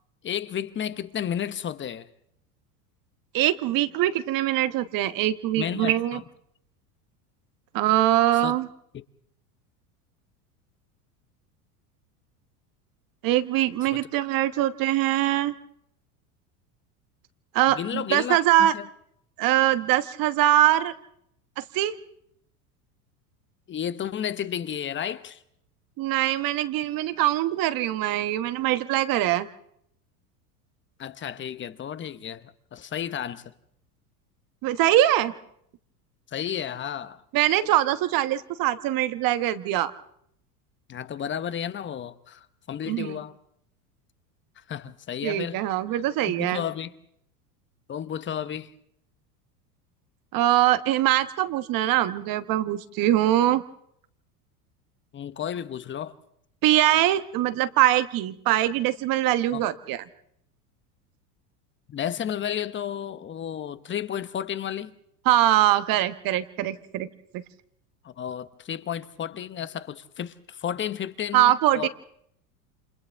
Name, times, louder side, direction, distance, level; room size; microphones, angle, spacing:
voice 1, 0.2-2.1 5.6-6.2 8.4-8.6 13.9-14.0 17.7-18.8 23.7-25.4 31.0-33.5 36.3-37.2 40.9-43.3 44.7-45.6 46.2-46.9 47.9-48.7 55.1-56.2 59.5-59.7 61.9-64.9 68.0-71.9, left 9 dB, 25° left, 0.9 m, -32 dB
voice 2, 3.3-6.2 7.7-8.7 13.2-15.5 17.5-18.7 19.4-20.9 21.6-21.9 26.0-29.5 34.6-35.3 37.3-39.9 42.9-43.2 45.2-46.6 50.3-53.6 56.6-60.0 65.2-67.1 71.3-71.9, right 14 dB, 45° right, 1.3 m, -23 dB
29.5 x 26.5 x 3.5 m
hypercardioid pair, 100°, 45 cm